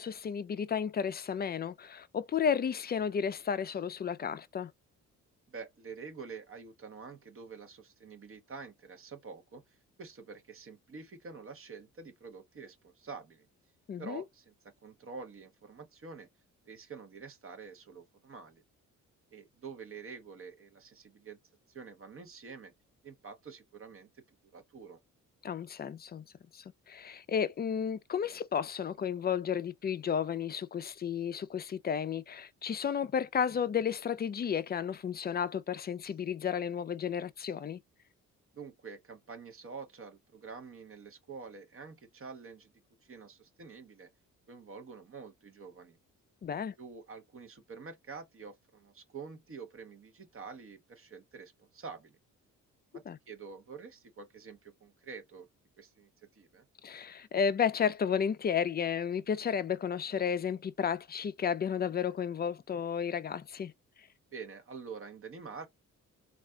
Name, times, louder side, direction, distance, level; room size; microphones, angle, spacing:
voice 1, 0.0-4.7 13.9-14.2 25.4-26.2 26.5-37.8 46.4-46.7 53.1-53.2 56.8-63.7, left 7 dB, 30° left, 0.4 m, -32 dB
voice 2, 5.5-13.5 14.0-16.3 16.7-18.6 19.3-21.4 21.7-22.7 23.0-24.2 24.5-25.0 38.5-42.7 43.0-44.1 44.5-46.0 46.8-52.2 52.9-55.5 55.8-56.7 64.3-65.7, right 5 dB, 40° right, 0.8 m, -47 dB
3.4 x 2.4 x 2.2 m
cardioid pair, 75°, 32 cm